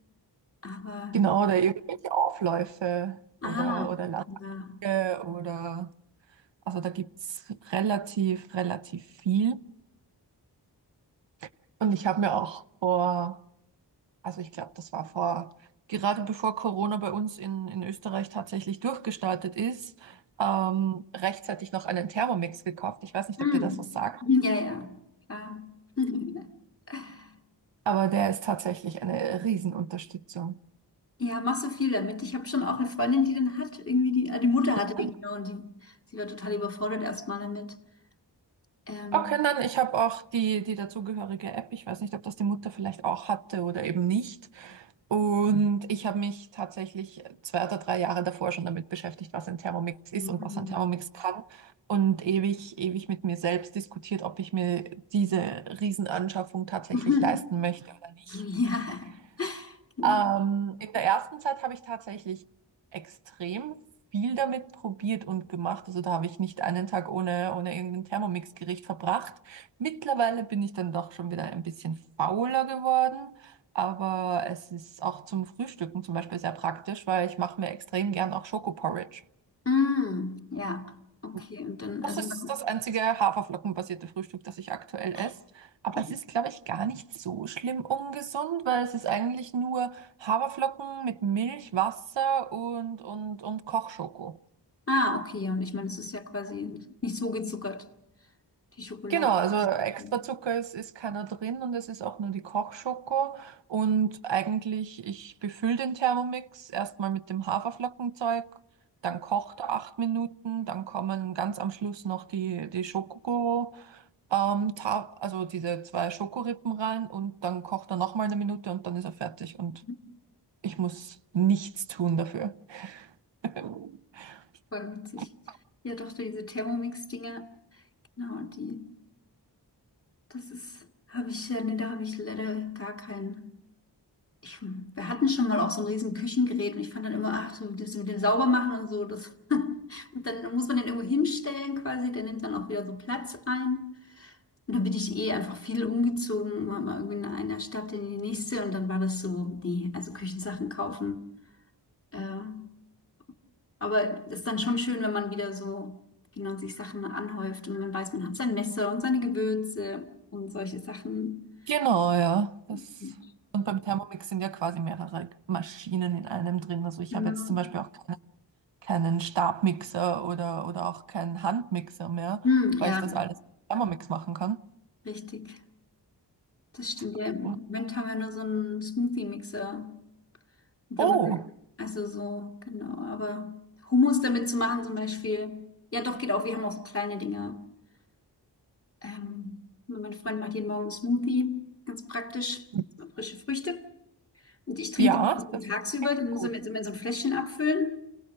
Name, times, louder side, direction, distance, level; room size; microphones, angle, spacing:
voice 1, 0.6-1.2 3.4-3.9 4.3-4.8 23.4-23.8 24.2-25.0 25.3-25.7 26.0-26.5 26.9-27.3 31.2-35.7 36.1-37.7 38.9-39.2 50.1-50.7 56.9-57.4 58.3-59.1 59.4-60.2 79.7-80.9 81.2-82.5 85.1-85.3 94.9-97.8 98.8-99.3 100.0-100.1 124.7-125.3 125.8-127.5 128.2-128.9 130.3-130.7 131.1-133.5 134.4-143.9 144.2-144.3 144.7-151.2 152.1-152.7 153.8-156.0 156.4-161.4 162.7-163.2 167.1-167.6 172.4-173.2 175.0-175.6 176.7-180.0 180.9-181.2 181.8-187.6 189.0-189.6 189.9-192.6 193.2-193.8 194.7-198.0, left 3 dB, 30° left, 2.0 m, -30 dB
voice 2, 1.1-4.2 4.8-5.9 6.7-9.6 11.8-13.4 14.2-15.5 15.9-23.4 23.6-23.7 24.0-24.2 27.9-30.6 35.0-35.1 39.1-58.4 60.0-62.4 62.9-63.1 63.4-63.8 64.1-79.2 81.3-81.4 82.0-94.4 99.1-108.5 109.0-114.0 114.3-119.8 120.6-123.1 123.4-124.4 125.2-125.6 161.7-162.8 163.5-168.2 168.8-172.4 172.8-173.3 173.7-174.6 177.4-177.6 181.0-181.5 192.7-192.8 195.0-195.4 196.0-196.5, right 8 dB, 85° right, 0.7 m, -30 dB
29.0 x 18.0 x 6.4 m
wide cardioid pair, 80°, 43 cm